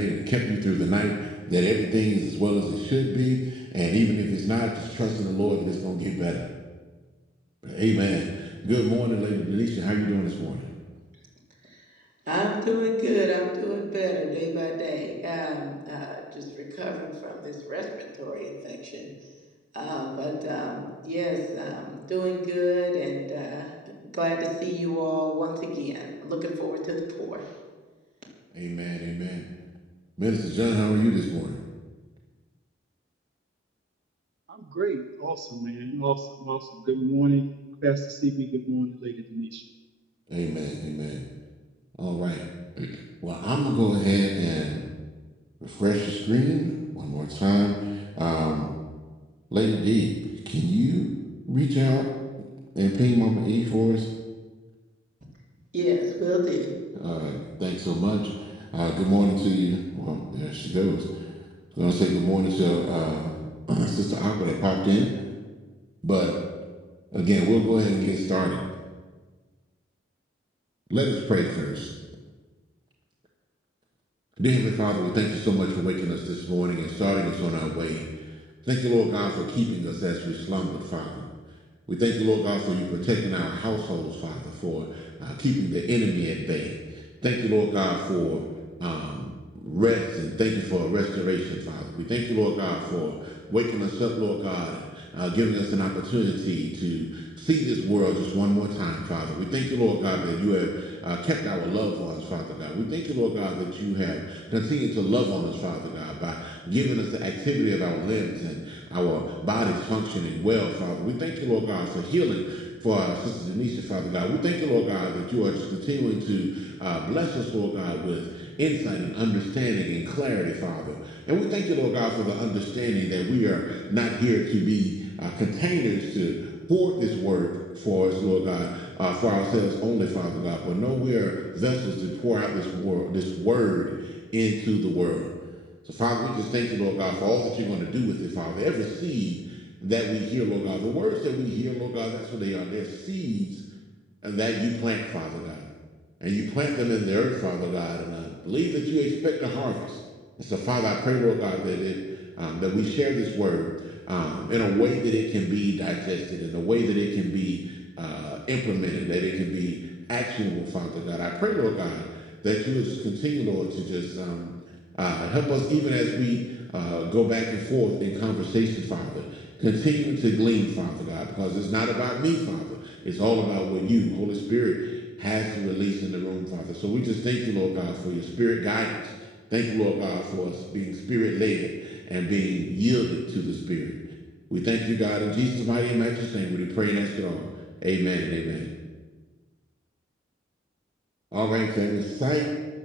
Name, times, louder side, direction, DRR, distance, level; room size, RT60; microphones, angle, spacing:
voice 1, 0.0-6.5 7.6-10.7 28.5-29.5 30.2-31.6 40.3-41.2 42.0-42.5 42.8-44.9 45.6-48.7 49.5-51.1 51.5-52.1 52.4-52.5 52.7-54.1 57.0-61.5 61.7-63.4 63.7-65.2 66.0-66.4 67.1-68.6 70.9-71.9 74.4-81.3 81.9-88.5 88.8-89.3 89.6-135.3 135.8-143.6 144.2-145.7 146.2-150.0 150.4-164.5 165.0-184.1 184.5-188.7 191.3-192.5, equal, 25° right, 1 dB, 1.2 m, -26 dB
voice 2, 12.3-19.1 19.7-23.7 24.1-27.4 55.7-56.7, equal, 40° right, -1 dB, 3.5 m, -28 dB
voice 3, 34.5-37.4 37.8-39.6, right 3 dB, 60° right, 9 dB, 0.5 m, -27 dB
15.0 x 11.0 x 7.3 m, 1.3 s
head